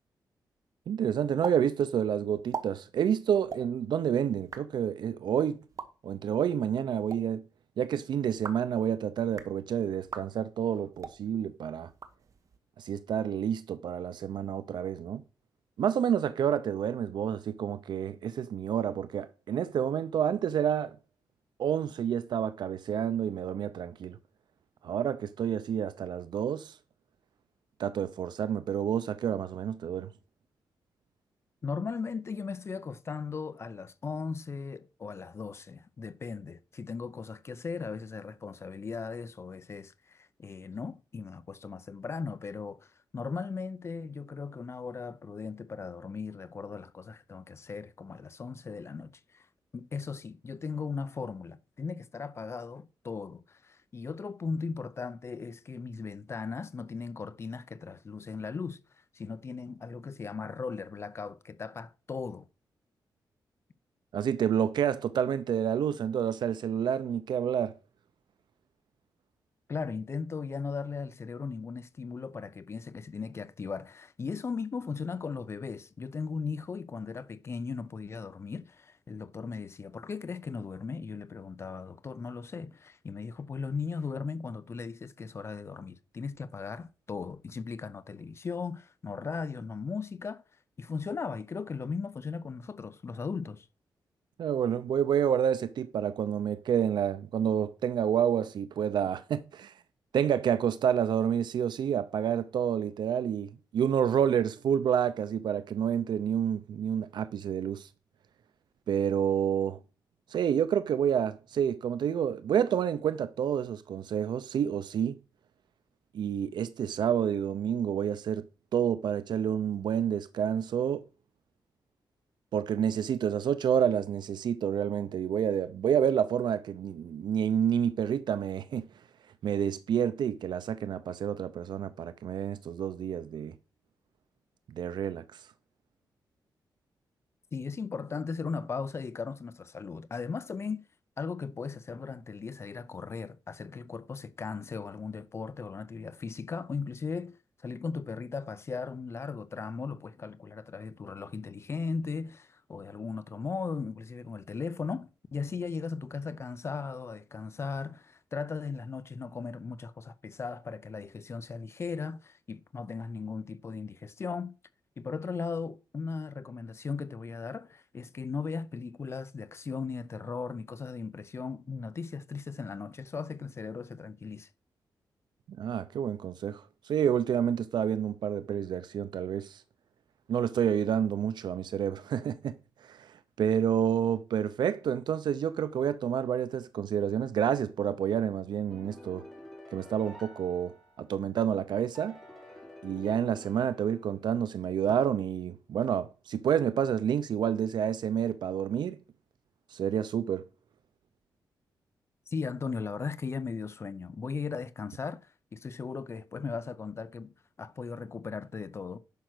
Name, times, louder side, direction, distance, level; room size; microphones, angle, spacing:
voice 1, 0.9-5.6 6.0-7.4 7.8-11.9 12.8-15.2 15.8-21.0 21.6-24.2 24.8-26.7 27.8-30.1 64.1-67.7 94.4-99.7 100.1-107.9 108.9-109.8 110.3-115.2 116.1-118.4 118.7-121.0 122.5-128.9 129.4-133.6 134.7-135.4 175.6-179.6 180.3-182.6 182.8-189.2 189.7-192.1 192.8-199.0 199.7-200.4, right 9 dB, 80° right, 0.6 m, -29 dB
sound 1, 1.4-1.6 1.8-1.9 2.3-2.6 3.4-3.6 4.3-4.6 5.6-5.9 6.9-7.2 8.2-8.7 9.2-9.5 10.0-10.2 10.9-11.2 11.9-12.6, right 6 dB, 45° right, 1.1 m, -40 dB
voice 2, 31.6-49.5 49.7-62.5 69.7-90.4 90.8-93.7 137.5-140.8 141.2-147.4 147.6-164.5 165.0-174.5 202.3-207.3 207.6-209.0, left 5 dB, 35° left, 0.6 m, -37 dB
sound 2, 188.7-191.3 191.9-194.4, left 1 dB, 5° left, 4.5 m, -50 dB
10.5 x 6.0 x 6.2 m
wide cardioid pair, 155°, 8 cm